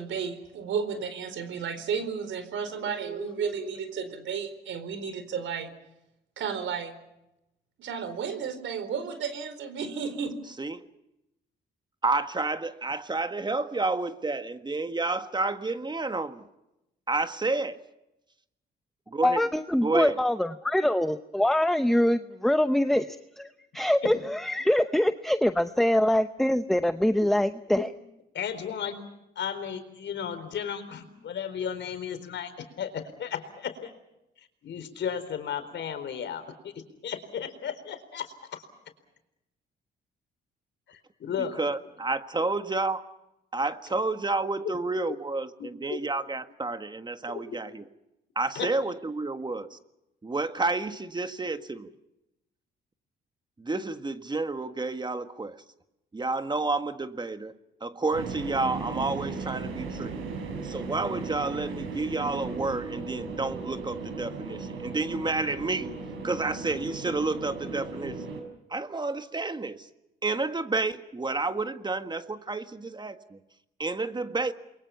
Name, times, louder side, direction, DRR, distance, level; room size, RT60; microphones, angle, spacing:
voice 1, 0.0-5.7 6.4-6.9 7.8-10.3, right 6 dB, 75° right, 11 dB, 4.3 m, -33 dB
voice 2, 12.0-16.4 17.1-17.8 19.1-19.4 19.8-20.2 41.6-43.0 43.5-47.8 48.3-49.8 50.2-51.9 53.6-55.6 56.1-57.5 57.8-60.1 60.6-66.0 66.2-68.2 68.7-69.9 70.2-73.4 73.8-74.5, right 3 dB, 20° right, 9 dB, 1.7 m, -30 dB
voice 3, 19.2-23.5 23.7-27.9, left 1 dB, ahead, 11 dB, 0.8 m, -24 dB
voice 4, 28.3-29.0 29.4-33.9 34.4-38.6 40.9-41.6 45.1-45.2 45.6-46.0 47.3-47.6 48.5-48.7, left 8 dB, 65° left, 9 dB, 4.2 m, -35 dB
sound 1, 58.1-68.4, right 4 dB, 90° right, 5.5 m, -36 dB
29.0 x 23.0 x 5.8 m, 0.90 s
cardioid pair, 90°, 20 cm